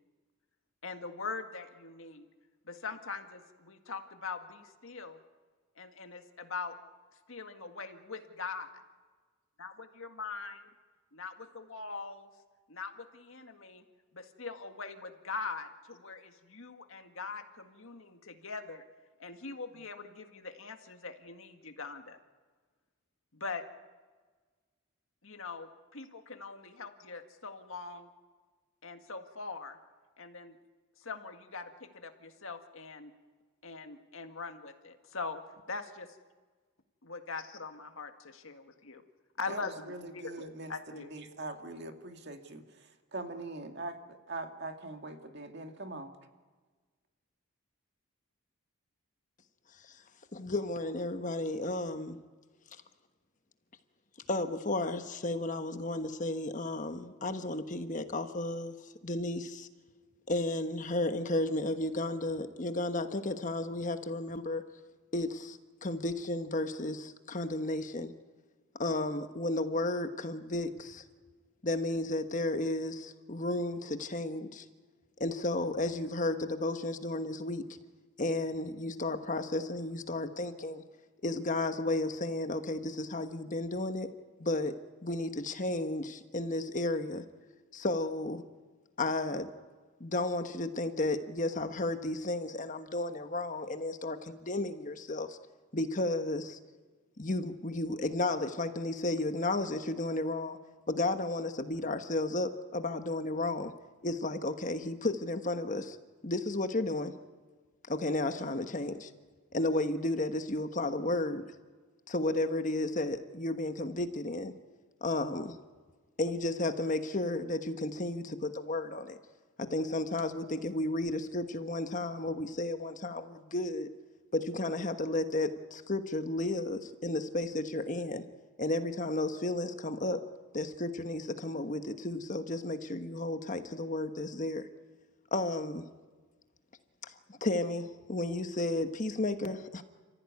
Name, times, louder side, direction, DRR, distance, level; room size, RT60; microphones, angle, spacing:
voice 1, 0.8-2.3 2.6-5.2 5.8-6.8 7.3-8.7 9.6-10.7 11.1-12.3 12.7-13.8 14.1-18.8 19.2-22.2 23.3-23.6 25.2-28.1 28.8-29.8 30.2-30.5 31.0-33.1 33.6-35.4 35.7-36.2 37.0-39.0 39.4-41.1, left 4 dB, 70° left, 6 dB, 1.9 m, -42 dB
voice 2, 39.5-46.1, right 2 dB, 50° right, 5 dB, 2.2 m, -42 dB
voice 3, 50.3-52.2 54.3-58.8 59.0-59.7 60.3-64.6 65.1-68.1 68.8-71.0 71.6-74.6 75.2-77.6 78.2-80.8 81.2-84.1 84.4-84.7 85.0-87.2 87.7-88.4 89.0-89.5 90.0-95.4 95.7-96.6 97.2-100.6 100.9-103.7 104.0-106.0 106.2-107.1 107.9-109.1 109.5-111.4 112.1-114.5 115.0-115.6 116.2-119.2 119.6-123.9 124.3-128.2 128.6-130.2 130.5-134.7 135.3-135.9 137.3-139.8, left 2 dB, 35° left, 8 dB, 1.2 m, -33 dB
29.0 x 15.5 x 9.6 m, 1.4 s
head